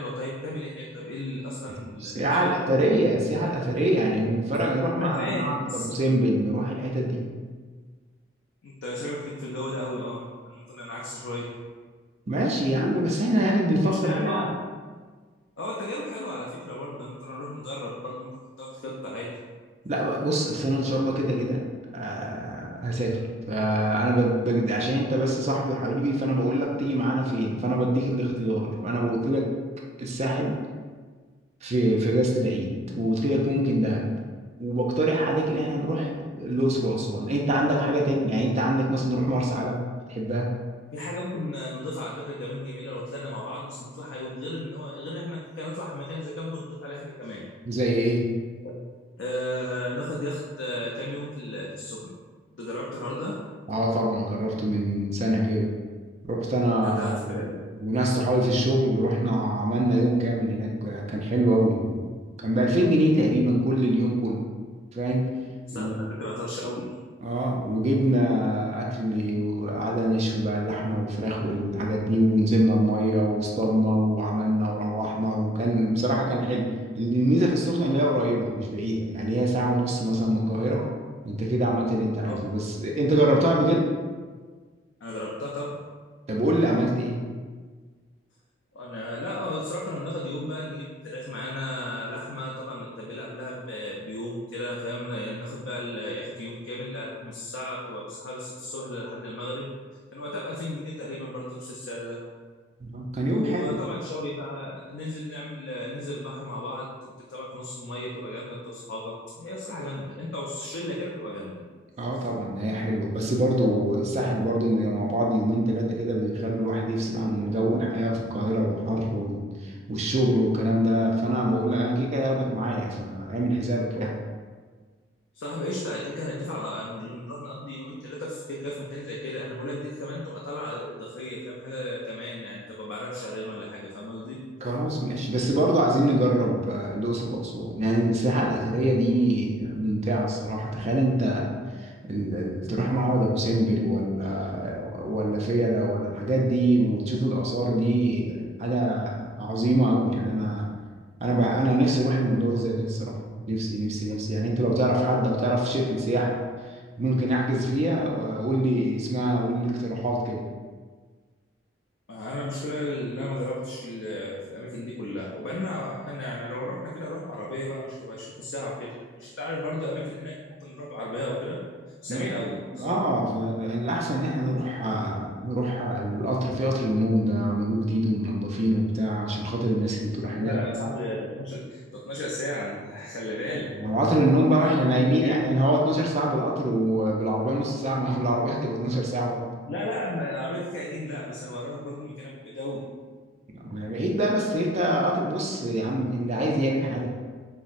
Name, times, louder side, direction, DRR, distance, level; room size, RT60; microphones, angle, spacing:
voice 1, 0.0-2.7 5.0-5.9 8.6-11.5 13.9-14.5 15.6-18.3 18.6-19.4 40.9-47.4 48.6-48.7 49.2-52.1 52.5-53.4 56.8-57.6 65.7-66.9 82.2-82.4 85.0-85.8 88.7-99.7 100.1-102.2 103.2-111.6 125.3-134.4 162.1-171.6 172.0-172.9 180.4-183.7 184.5-185.4 189.7-192.8, left 1 dB, 85° left, -3 dB, 0.4 m, -34 dB
voice 2, 1.8-7.2 12.3-14.5 19.8-21.6 21.9-29.5 30.0-30.6 31.6-34.1 34.6-40.5 47.7-48.2 53.7-55.7 56.2-57.5 57.8-62.1 62.4-64.5 64.9-65.3 65.7-66.0 67.2-76.7 77.0-80.9 81.2-83.9 86.3-87.2 102.8-103.8 112.0-124.1 134.6-141.5 141.8-150.7 151.2-153.2 153.5-156.4 157.0-160.5 172.1-172.4 172.8-180.6 183.8-189.5 193.5-197.1, right 1 dB, 35° right, -1 dB, 0.4 m, -25 dB
5.5 x 2.0 x 2.4 m, 1.5 s
head